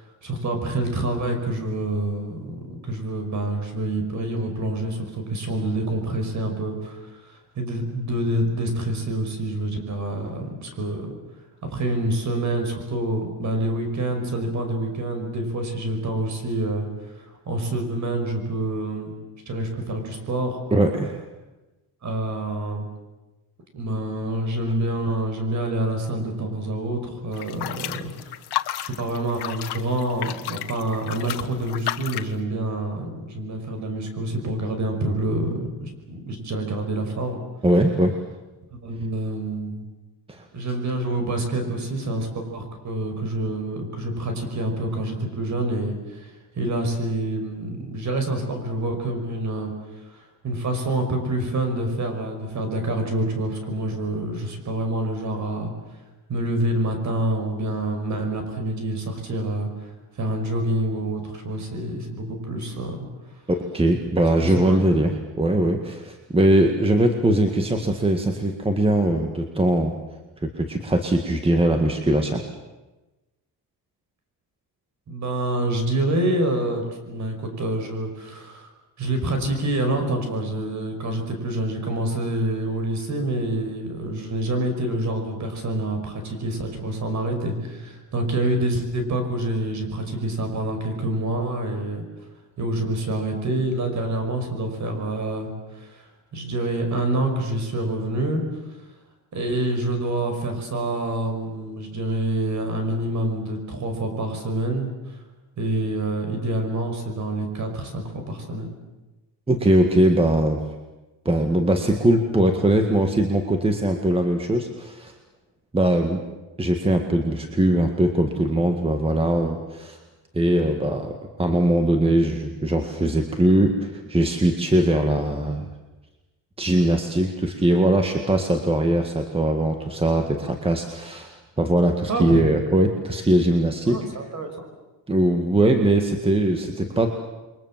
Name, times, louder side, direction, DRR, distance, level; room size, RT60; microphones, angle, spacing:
voice 1, 0.2-11.1 11.6-19.1 19.5-20.6 22.0-22.9 23.7-28.0 28.3-28.4 28.8-37.4 38.8-39.8 40.5-49.7 50.1-55.7 56.3-59.9 60.2-63.0 64.4-64.8 75.1-78.7 79.0-92.0 92.6-98.4 99.3-104.9 105.6-108.7 132.1-132.5 133.8-134.7, right 1 dB, 45° right, 5 dB, 5.7 m, -27 dB
voice 2, 20.7-21.2 37.6-38.2 40.3-40.4 63.5-69.9 70.4-72.4 109.5-110.6 111.3-115.1 115.7-116.2 116.6-120.0 120.3-125.7 126.6-134.0 135.1-137.1, right 1 dB, 15° right, 5 dB, 1.8 m, -21 dB
sound 1, 27.3-32.3, left 14 dB, 75° left, 1.5 m, -32 dB
29.0 x 23.0 x 7.5 m, 1.1 s
cardioid pair, 135°, 40 cm